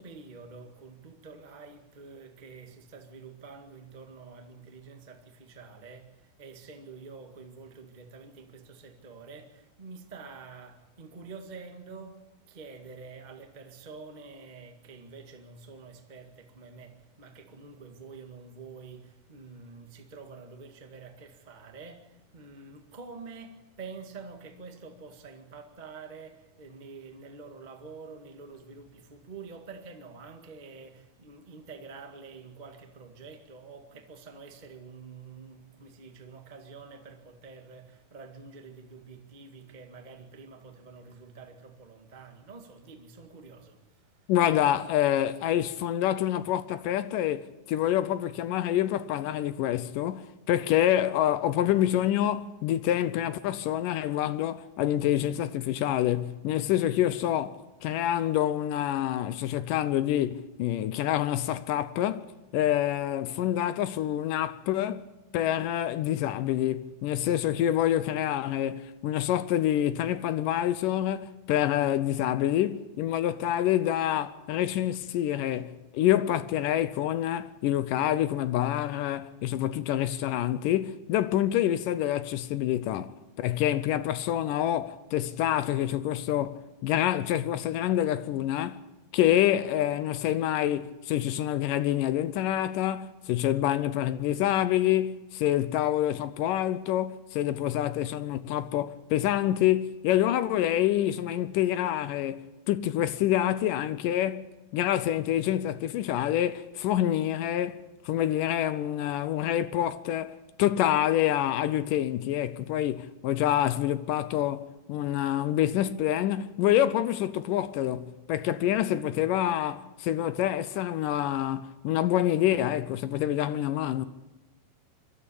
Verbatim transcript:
periodo, con tutto l'hype che si sta sviluppando intorno all'intelligenza artificiale, e essendo io coinvolto direttamente in questo settore, mi sta incuriosendo chiedere alle persone che invece non sono esperte come me, ma che comunque vuoi o non vuoi mh, si trovano a doverci avere a che fare, mh, come pensano che questo possa impattare eh, ne, nel loro lavoro, nei loro sviluppi futuri, o perché no, anche in, integrarle in qualche progetto, o che possano essere un, come si dice, un'occasione per poter raggiungere degli obiettivi che magari prima potevano risultare troppo lontani. Non so, dimmi, sono curioso. Guarda, eh, hai sfondato una porta aperta e ti volevo proprio chiamare io per parlare di questo, perché eh, ho proprio bisogno di te in prima persona riguardo all'intelligenza artificiale, nel senso che io sto creando una, sto cercando di eh, creare una startup eh, fondata su un'app per disabili, nel senso che io voglio creare una sorta di TripAdvisor per eh, disabili, in modo tale da recensire. Io partirei con i locali come bar e soprattutto ristoranti dal punto di vista dell'accessibilità, perché in prima persona ho testato che c'è questo gra- c'è questa grande lacuna che eh, non sai mai se ci sono gradini ad entrata, se c'è il bagno per disabili, se il tavolo è troppo alto, se le posate sono troppo pesanti, e allora vorrei insomma integrare tutti questi dati anche grazie all'intelligenza artificiale, fornire, come dire, un, un report totale a- agli utenti. Ecco, poi ho già sviluppato un, un business plan, volevo proprio sottoportelo per capire se poteva, secondo te, essere una, una buona idea, ecco, se potevi darmi una mano.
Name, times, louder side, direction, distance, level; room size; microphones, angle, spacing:
voice 1, 0.0-44.3, right 4 dB, 50° right, 0.5 m, -47 dB
voice 2, 44.3-62.3 62.5-65.1 65.3-88.8 89.1-107.8 108.1-124.1, left 12 dB, 75° left, 2.1 m, -27 dB
23.5 x 13.0 x 8.5 m
omnidirectional pair, 4.5 m